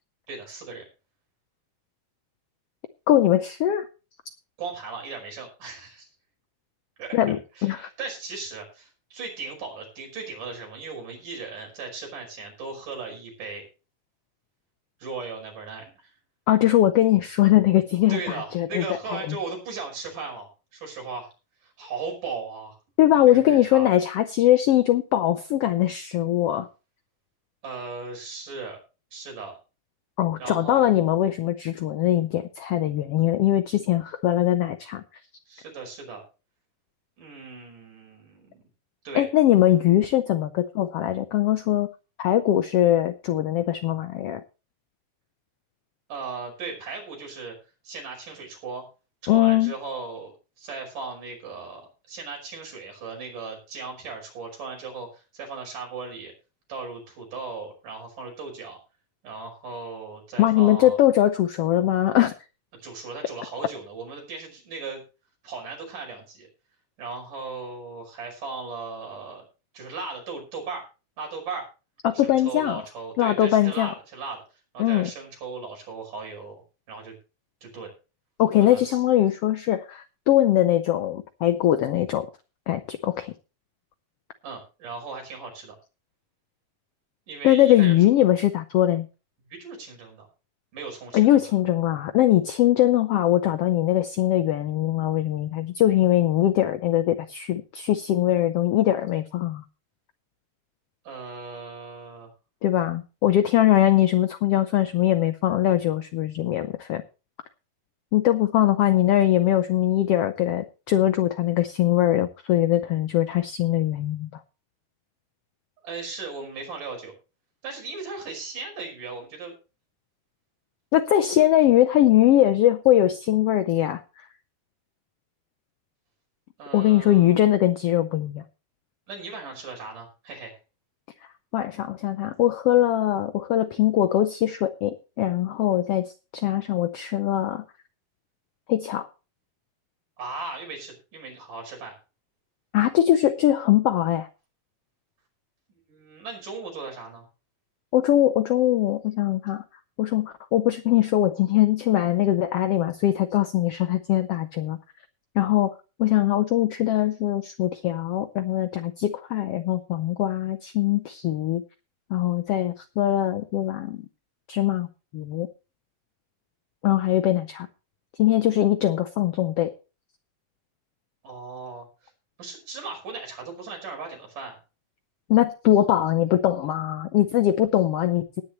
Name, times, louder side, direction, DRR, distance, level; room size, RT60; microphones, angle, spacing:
voice 1, 0.3-0.9 4.6-6.1 7.0-7.2 7.6-13.6 15.0-16.1 18.1-21.3 21.6-22.8 23.3-23.9 27.6-28.8 29.1-29.6 30.4-30.9 35.5-36.2 37.2-38.6 39.1-39.3 46.1-47.6 47.8-48.8 49.2-56.3 56.7-58.8 59.2-61.0 62.8-65.0 65.4-66.5 67.0-69.5 69.7-70.8 71.2-71.7 72.1-74.4 74.7-76.6 76.9-77.2 77.6-77.9 78.6-79.0 84.4-85.8 87.3-88.0 89.4-90.3 90.7-91.4 101.1-102.3 115.8-117.2 117.6-119.5 126.6-127.4 129.1-130.6 140.2-142.0 145.9-147.3 171.2-172.1 172.4-174.6, right 4 dB, 85° right, 2 dB, 7.0 m, -37 dB
voice 2, 3.1-3.9 7.1-7.4 7.6-7.9 16.5-18.8 19.3-19.4 23.0-26.7 30.2-35.0 39.1-41.9 42.2-44.4 49.3-49.7 60.4-62.3 72.0-72.8 73.2-73.9 74.8-75.1 78.4-82.3 82.7-83.3 87.4-89.1 91.1-99.6 102.6-107.0 108.1-114.3 120.9-124.2 126.7-128.4 131.5-137.6 138.7-139.1 142.7-144.3 147.9-149.6 150.0-154.8 155.3-155.7 156.0-161.6 162.1-164.1 164.5-164.9 165.1-165.5 166.8-167.7 168.2-169.7 175.3-178.4, left 13 dB, 90° left, 11 dB, 1.3 m, -21 dB
18.5 x 9.8 x 3.1 m, 0.32 s
omnidirectional pair, 3.6 m